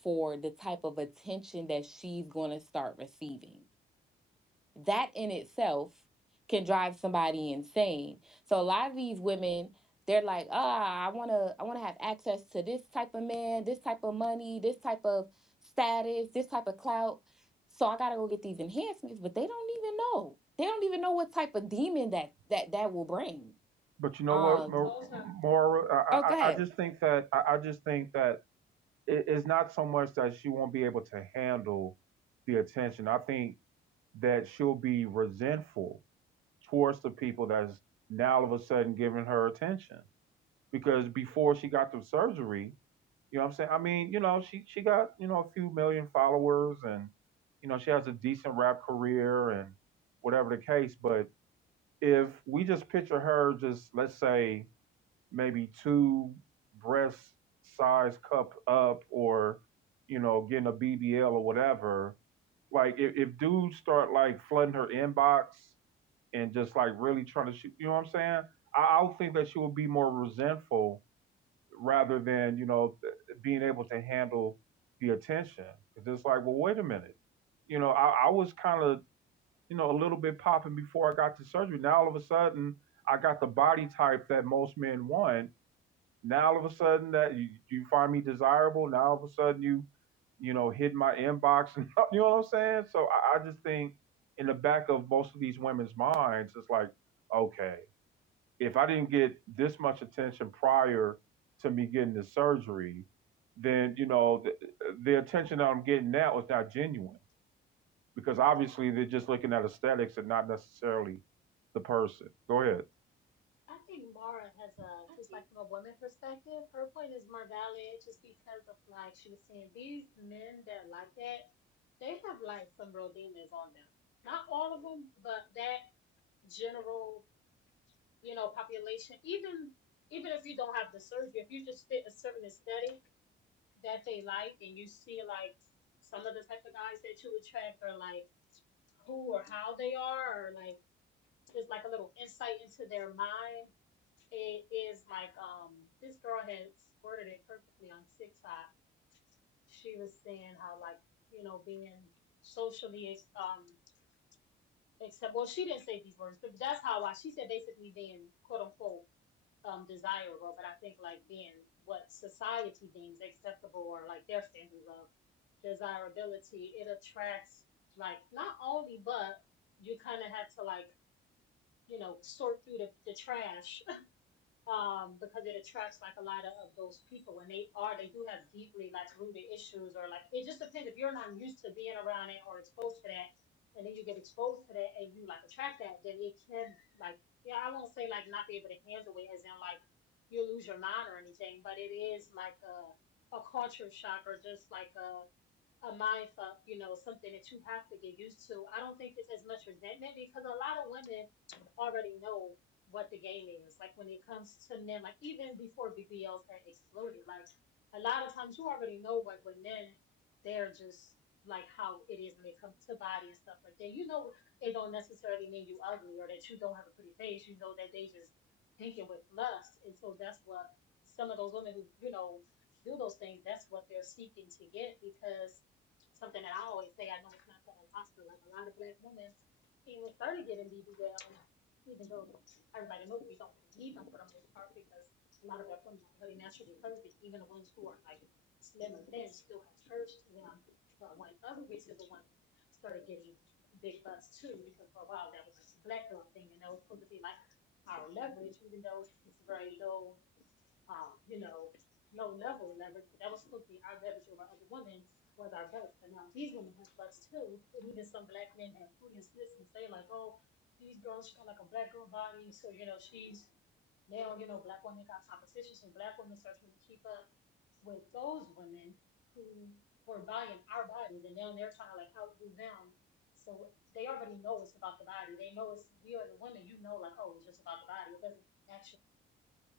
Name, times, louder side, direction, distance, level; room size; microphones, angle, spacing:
voice 1, 0.0-3.6 4.8-5.9 6.5-9.7 10.1-15.3 15.8-17.2 17.8-23.5 24.3-24.8 26.1-26.6, right 1 dB, ahead, 0.4 m, -33 dB
voice 2, 24.0-28.4 29.1-31.9 32.5-33.5 34.1-36.0 36.7-37.7 38.1-40.0 40.7-42.7 43.3-47.1 47.6-49.7 50.2-51.3 52.0-54.6 55.3-56.4 56.8-57.2 57.8-59.6 60.1-62.1 62.7-65.5 66.3-68.5 68.7-71.0 71.7-73.1 73.4-74.5 75.0-75.7 76.0-77.1 77.7-79.0 79.7-82.7 83.1-85.5 86.2-89.8 90.4-93.9 94.4-96.9 97.3-97.8 98.6-101.2 101.6-103.0 103.6-107.2 108.2-111.2 111.8-112.8 115.3-115.4, right 10 dB, 90° right, 0.5 m, -30 dB
voice 3, 24.8-25.3 113.7-121.5 122.0-123.9 124.2-125.9 126.4-127.2 128.2-129.7 130.1-133.0 133.8-135.5 136.1-138.3 139.0-140.8 141.5-143.7 144.3-146.7 147.0-148.7 149.7-151.0 151.3-152.1 152.4-153.7 155.0-159.0 159.6-165.1 165.6-167.5 168.0-169.4 169.8-170.9 171.9-174.1 174.7-183.3 183.7-187.2 187.4-189.8 190.3-192.9 193.3-195.3 195.8-202.6 202.9-207.5 207.9-210.0 210.4-211.1 211.4-218.3 218.8-220.8 221.2-222.4 222.8-225.5 226.2-229.3 229.9-231.5 231.9-235.0 235.4-238.2 238.6-240.6 241.0-242.2 242.8-243.4 243.8-247.5 247.9-249.1 249.5-250.2 250.9-251.8 252.1-255.0 255.4-260.4 260.8-263.5 264.1-267.3 267.8-268.9 269.4-269.8 270.1-272.9 273.5-278.4 278.7-279.0, left 9 dB, 70° left, 0.6 m, -43 dB
2.4 x 2.2 x 2.9 m
cardioid pair, 90°, 20 cm